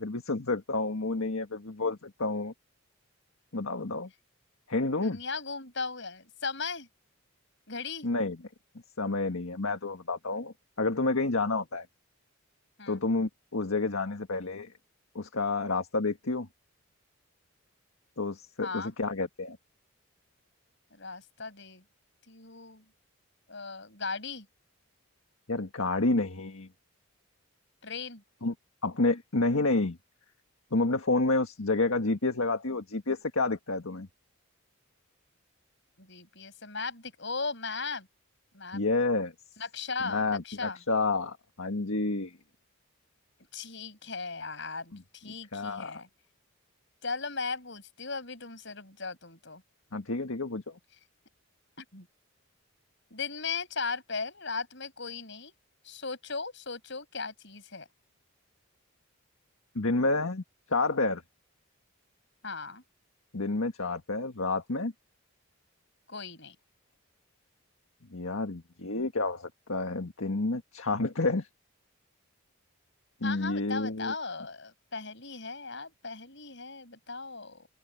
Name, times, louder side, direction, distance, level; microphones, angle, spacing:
voice 1, 0.0-2.5 3.5-4.1 4.7-5.2 8.0-8.4 9.0-11.8 12.9-14.7 15.1-16.5 18.2-19.6 25.5-26.7 28.4-28.5 28.8-30.0 30.7-34.1 38.7-39.3 40.0-42.3 45.5-46.0 49.9-50.7 59.7-60.4 60.7-61.2 63.3-64.9 68.1-71.5 73.2-74.1, left 3 dB, 70° left, 1.7 m, -29 dB
voice 2, 5.0-6.9 7.7-8.1 12.8-13.0 18.6-18.9 20.9-21.8 22.3-22.8 23.5-24.5 27.8-28.2 36.0-38.1 38.5-38.8 39.6-40.8 43.5-46.1 47.0-49.6 51.8-52.1 53.1-55.5 55.8-57.9 62.4-62.8 66.1-66.6 73.2-77.7, left 4 dB, 55° left, 6.8 m, -37 dB
head